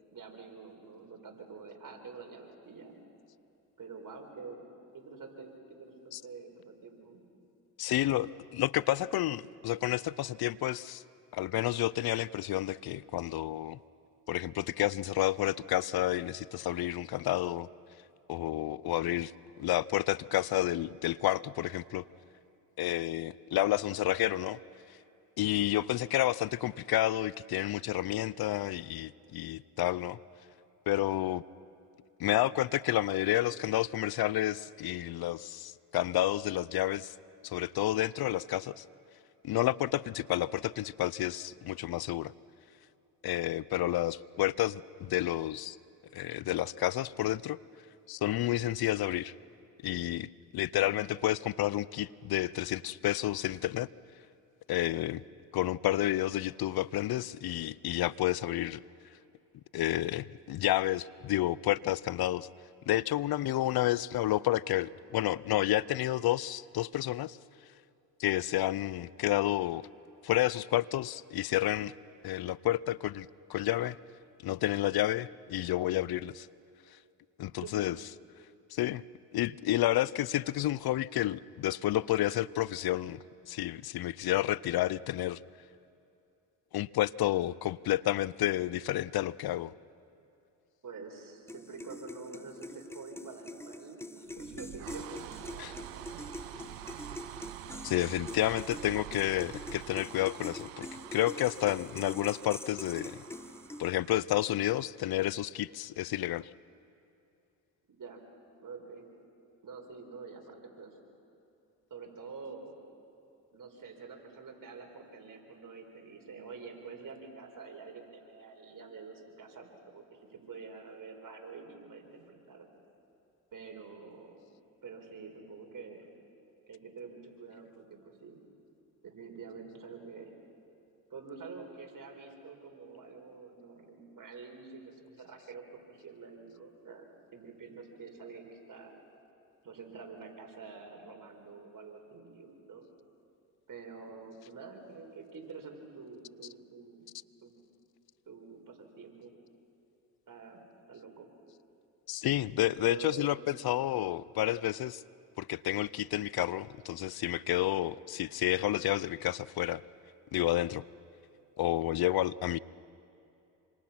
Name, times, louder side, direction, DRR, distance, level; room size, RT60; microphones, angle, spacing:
voice 1, 0.0-3.0 3.8-4.6 4.9-7.2 77.6-77.7 90.8-96.3 98.6-98.8 107.9-108.2 108.6-109.0 109.6-111.0 111.9-112.8 113.5-122.7 123.5-124.4 124.8-126.1 126.7-128.4 129.0-130.3 131.1-138.9 139.6-142.9 143.7-147.1 147.4-147.5 148.3-149.3 150.3-150.6 150.9-151.3 152.8-153.7, right 5 dB, 45° right, 3 dB, 4.8 m, -47 dB
voice 2, 7.8-11.0 11.3-13.8 14.3-17.7 18.3-19.3 19.6-22.0 22.8-24.6 25.4-30.2 30.9-31.4 32.2-37.1 37.4-38.8 39.4-42.3 43.2-45.8 46.1-47.6 48.1-49.3 49.8-53.9 54.7-55.2 55.5-58.8 59.7-62.5 62.9-67.4 68.2-69.9 70.2-71.9 72.2-74.0 74.4-76.5 77.4-78.0 78.7-79.0 79.3-83.2 83.5-85.4 86.7-89.7 95.6-95.7 97.8-103.2 103.8-106.5 152.1-155.0 155.4-159.8 160.3-160.8 161.6-162.6, left 14 dB, 55° left, 21 dB, 0.6 m, -30 dB
sound 1, 91.5-104.1, left 1 dB, 5° left, 0.9 m, -45 dB
sound 2, 94.3-104.8, right 15 dB, 90° right, 0.8 m, -47 dB
27.0 x 25.5 x 6.0 m, 2.7 s
supercardioid pair, 60°, 44 cm